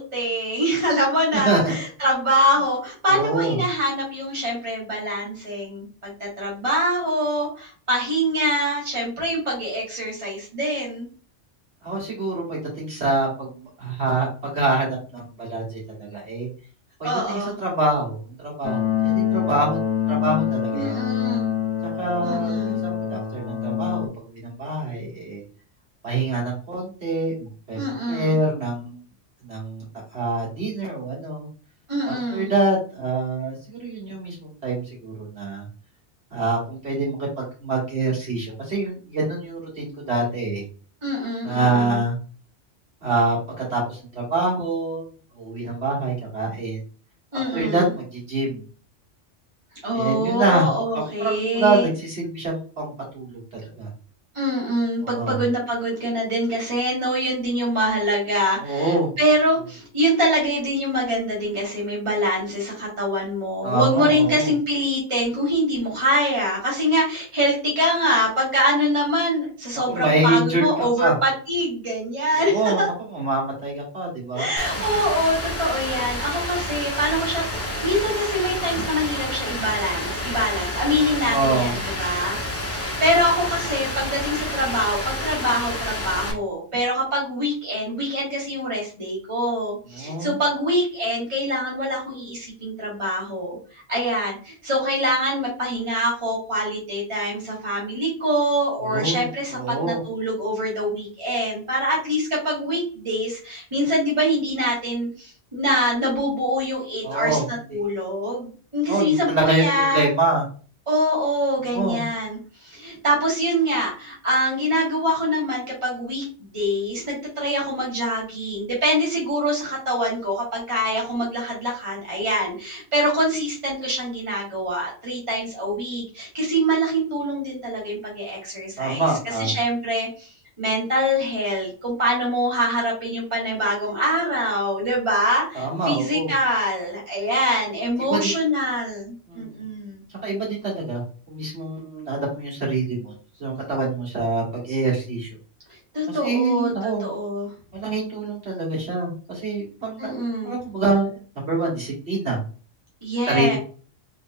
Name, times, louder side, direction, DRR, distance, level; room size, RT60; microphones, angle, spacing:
voice 1, 0.0-11.1 17.0-17.5 20.7-21.5 22.2-22.8 27.7-28.4 31.9-32.5 41.0-42.0 47.3-47.9 49.8-51.9 54.3-72.9 74.3-107.4 107.7-110.0 110.9-112.4 112.6-130.3 130.6-140.0 145.9-147.5 150.0-150.5 153.0-153.6, equal, 25° right, -5 dB, 1.5 m, -24 dB
voice 2, 1.4-1.8 3.1-3.6 11.8-16.5 17.3-19.8 20.1-21.0 22.0-22.5 22.8-25.4 26.0-27.8 28.1-29.0 29.4-29.8 30.1-31.5 32.1-35.6 36.3-40.6 41.4-42.2 43.0-45.0 45.4-46.8 47.5-48.6 49.9-50.7 51.2-53.9 55.0-55.4 58.6-59.1 63.6-64.5 69.9-70.6 71.0-71.1 72.4-72.8 73.1-74.5 81.2-81.7 89.9-90.4 98.8-99.3 99.5-100.0 107.0-107.4 108.9-110.4 111.7-112.0 128.8-129.5 135.5-136.3 138.1-138.3 139.3-139.6 140.2-141.0 141.3-143.1 143.4-145.3 146.1-147.1 147.7-150.2 150.4-152.4 153.3-153.6, right 2 dB, 65° right, -5 dB, 2.1 m, -25 dB
sound 1, 18.6-24.1, left 10 dB, 65° left, 1.1 m, -25 dB
Rain, 74.6-86.3, left 1 dB, 15° left, 0.6 m, -29 dB
3.9 x 3.3 x 2.3 m, 0.39 s
omnidirectional pair, 1.2 m